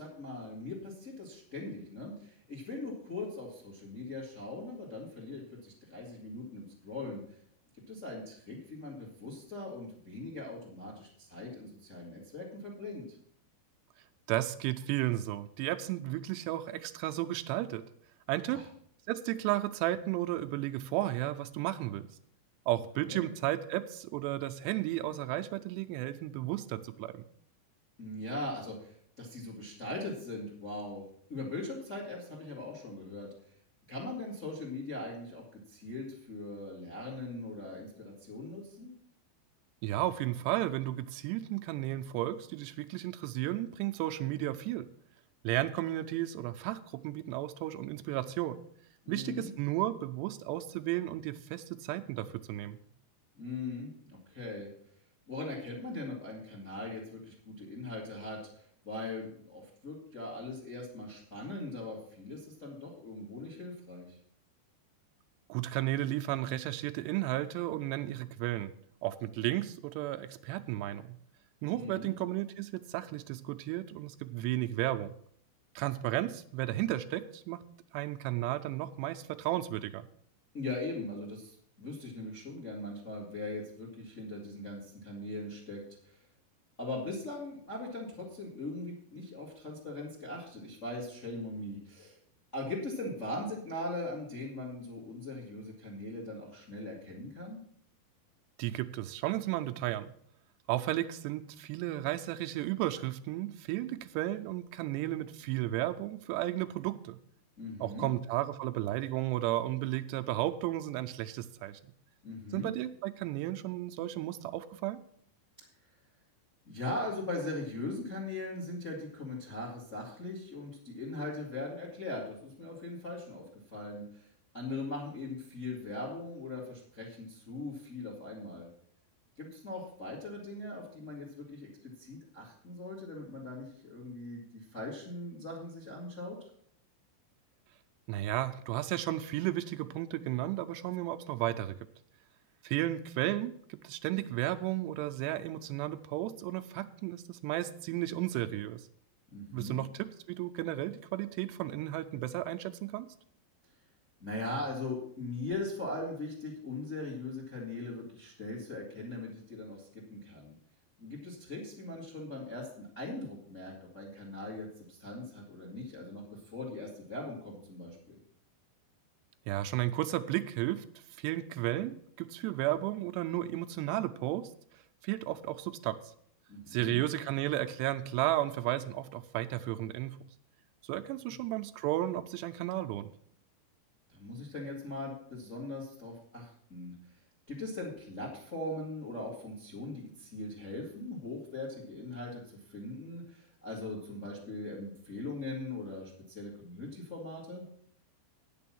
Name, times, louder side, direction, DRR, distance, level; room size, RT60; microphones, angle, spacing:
voice 1, 0.0-7.4 7.9-13.0 18.5-18.6 23.0-23.3 28.0-33.3 33.9-38.9 49.0-49.5 53.3-54.7 55.3-64.2 71.7-72.1 80.5-86.2 86.8-92.2 92.5-97.6 107.6-108.1 112.2-112.7 116.6-128.7 129.4-136.4 149.3-149.8 154.2-160.5 161.0-168.2 176.5-177.0 181.3-181.4 184.1-186.9 187.5-197.6, left 2 dB, 35° left, -1 dB, 1.2 m, -40 dB
voice 2, 14.3-17.8 18.3-18.7 19.1-22.1 22.7-27.2 39.8-44.9 45.4-48.6 49.1-52.8 65.5-68.7 69.0-71.2 71.6-75.2 75.8-77.6 77.9-80.1 98.6-100.1 100.7-107.2 107.8-111.8 112.5-115.0 138.1-141.8 142.6-148.8 149.5-153.1 169.5-170.9 171.2-174.5 175.0-176.0 176.7-180.2 180.8-183.1, right 15 dB, 85° right, 7 dB, 2.7 m, -33 dB
9.3 x 6.9 x 7.2 m, 0.64 s
omnidirectional pair, 5.0 m